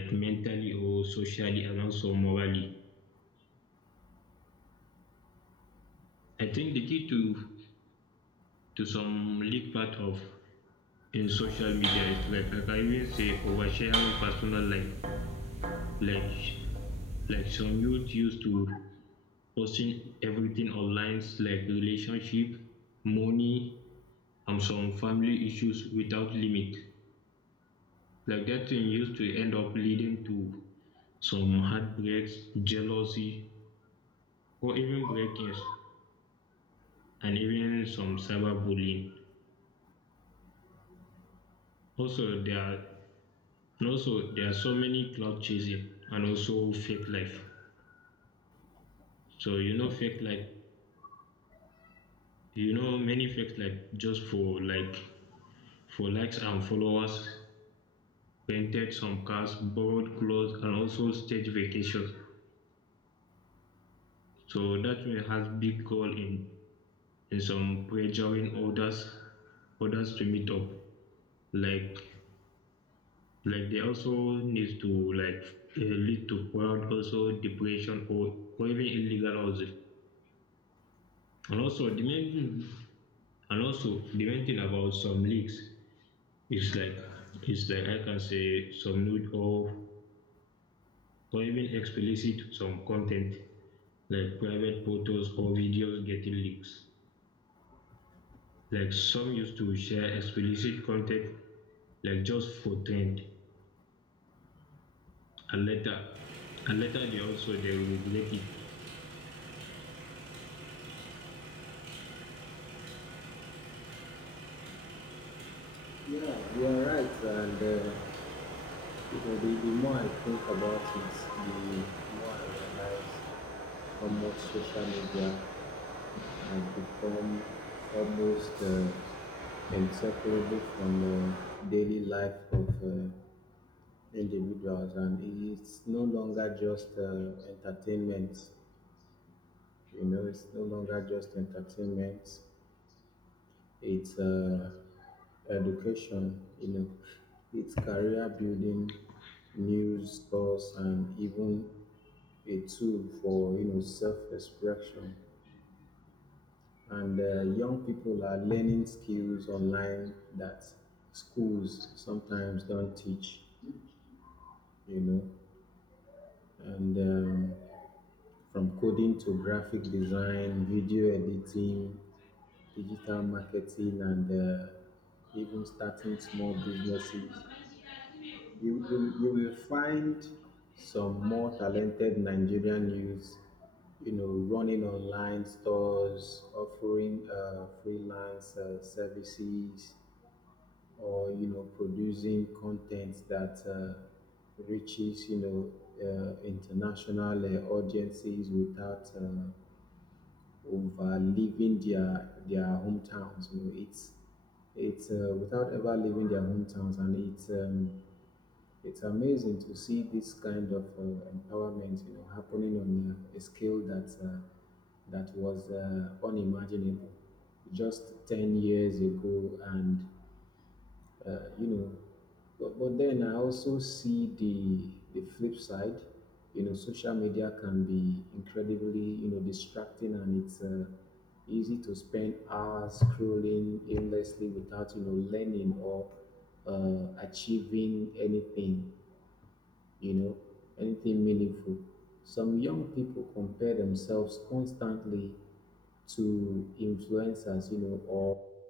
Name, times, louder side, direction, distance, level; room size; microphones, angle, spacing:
voice 1, 0.0-2.7 6.4-7.5 8.8-10.4 11.1-15.0 16.0-16.8 17.3-18.8 19.6-22.6 23.0-23.7 24.5-26.9 28.3-30.6 31.2-33.5 34.6-35.7 37.2-39.2 42.0-43.0 43.8-47.7 49.4-50.5 52.6-55.1 55.4-57.4 58.5-62.3 64.5-66.5 67.3-69.3 69.8-70.8 71.5-72.2 73.4-79.7 81.4-82.8 83.5-85.7 86.5-89.8 91.3-93.5 94.1-96.8 98.7-101.4 102.0-103.3 105.5-106.3 106.6-108.5 124.1-125.4 126.2-126.9 148.9-149.3 155.0-155.2 155.5-155.6 157.3-157.5 161.8-162.0 170.0-170.6 172.9-173.2 175.3-175.7 176.0-179.3 179.7-179.8 180.8-181.6, left 5 dB, 85° left, 0.5 m, -32 dB
sound 1, 11.2-18.2, right 1 dB, 30° right, 1.2 m, -35 dB
voice 2, 35.0-35.8 38.1-38.2 44.4-44.8 46.1-46.2 81.9-82.0 95.4-95.5 116.0-118.1 119.1-123.0 123.9-125.4 126.4-127.4 127.9-129.0 129.4-133.1 134.1-138.5 139.9-142.4 143.8-144.7 145.5-147.1 147.5-148.9 149.5-151.7 152.5-155.2 156.9-160.5 161.4-161.8 162.1-163.4 163.6-163.8 164.5-164.6 164.9-165.3 166.1-166.3 166.6-167.9 168.5-172.0 172.8-174.7 175.3-177.3 178.6-180.3 180.8-183.3 184.0-189.9 191.0-194.0 194.6-195.7 196.0-199.5 200.6-203.9 204.8-207.9 208.8-214.4 215.1-217.0 217.7-218.0 218.3-220.0 221.2-222.0 222.6-224.9 225.1-226.0 226.5-230.9 231.5-236.1 236.7-238.9 240.0-240.4 240.8-241.8 242.4-245.3 246.2-248.3, left 2 dB, 20° left, 0.3 m, -34 dB
sound 2, 106.1-123.3, right 1 dB, 55° right, 3.0 m, -46 dB
sound 3, 116.3-131.6, equal, 85° right, 3.7 m, -42 dB
9.1 x 6.1 x 7.1 m
head